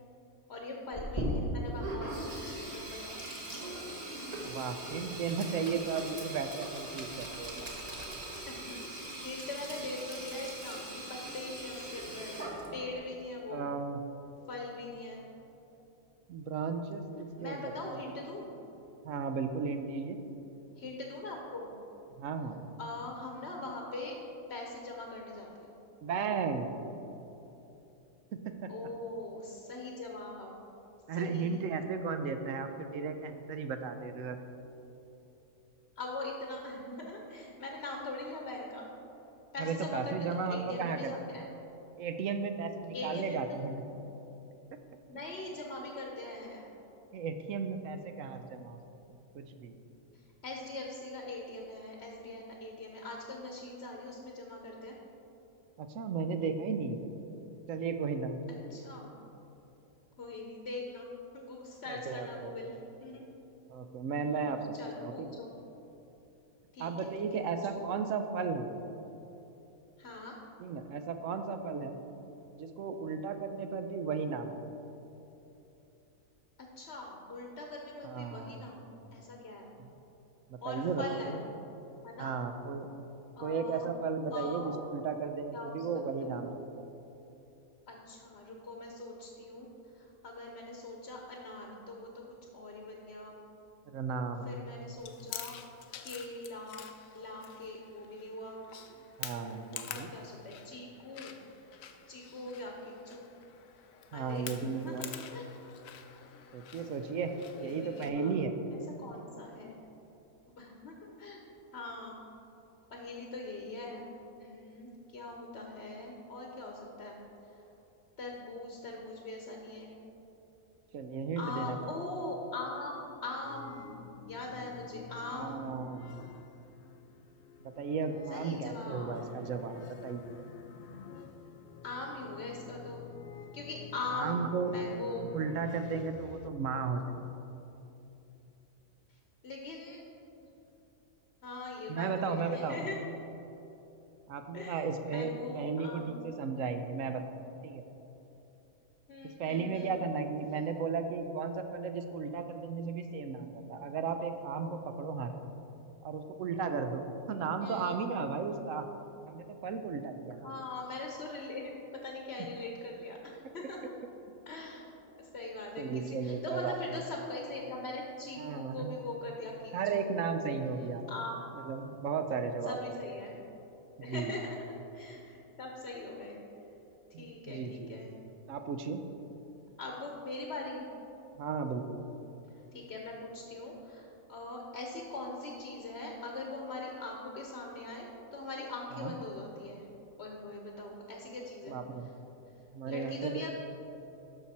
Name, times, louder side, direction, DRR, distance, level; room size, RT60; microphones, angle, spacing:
voice 1, 0.5-3.2 8.5-8.9 9.2-12.4 12.7-13.7 14.5-15.2 17.4-18.5 20.8-21.7 22.8-24.1 24.5-25.7 28.7-30.5 31.1-31.6 36.0-38.9 39.5-41.5 42.9-43.7 45.1-46.7 50.1-55.0 58.7-59.1 60.2-61.1 61.3-63.2 64.2-65.5 66.7-67.4 67.7-67.8 70.0-70.4 76.8-78.8 79.1-79.7 80.6-81.5 82.0-82.3 83.4-83.9 84.3-84.8 85.5-85.9 86.2-86.4 87.9-93.3 94.4-95.5 96.0-96.9 97.1-98.6 99.9-101.3 102.1-103.3 104.1-105.5 107.5-108.4 108.7-109.7 110.6-111.4 111.7-112.2 112.9-114.0 114.4-117.2 118.2-120.0 121.4-124.0 124.3-125.8 128.3-129.2 131.8-133.0 133.5-135.3 139.1-140.0 141.4-143.0 144.5-146.2 149.1-149.9 157.6-158.0 160.4-161.7 162.0-163.8 164.5-164.9 165.2-170.1 170.5-171.4 172.7-173.3 174.0-176.4 177.2-178.1 179.8-180.8 182.7-189.8 190.2-191.8 192.9-193.5, left 2 dB, 50° left, 0 dB, 1.1 m, -42 dB
Sink (filling or washing), 0.9-13.0, right 1 dB, 30° right, 1.3 m, -40 dB
voice 2, 4.4-7.7 13.5-14.0 16.3-18.0 19.0-20.2 22.2-22.6 26.0-26.7 28.3-28.7 31.1-34.4 39.6-41.1 42.0-43.8 47.1-48.8 49.3-49.7 55.8-57.0 57.7-58.4 61.9-62.5 63.7-65.3 66.8-68.7 70.6-72.0 72.5-74.5 78.0-78.5 79.8-79.9 80.5-81.4 82.2-82.9 83.4-86.8 93.9-94.5 99.2-100.1 104.1-105.1 106.5-107.3 107.6-108.5 120.9-121.8 125.3-126.2 127.6-130.3 134.1-134.7 135.3-137.2 141.9-142.8 144.3-147.8 149.4-155.3 156.0-158.9 159.3-160.5 162.4-162.5 165.8-167.0 168.4-168.9 169.7-171.0 171.6-172.8 174.1-174.4 177.1-177.9 178.5-179.0 181.3-182.0 189.0-189.1 191.7-192.1 192.7-193.5, right 5 dB, 70° right, 8 dB, 1.0 m, -35 dB
Chewing mastication, 95.0-108.1, left 9 dB, 70° left, 1.0 m, -48 dB
sound 1, 123.4-136.5, left 6 dB, 90° left, 0.4 m, -49 dB
12.5 x 5.8 x 4.2 m, 3.0 s
omnidirectional pair, 1.5 m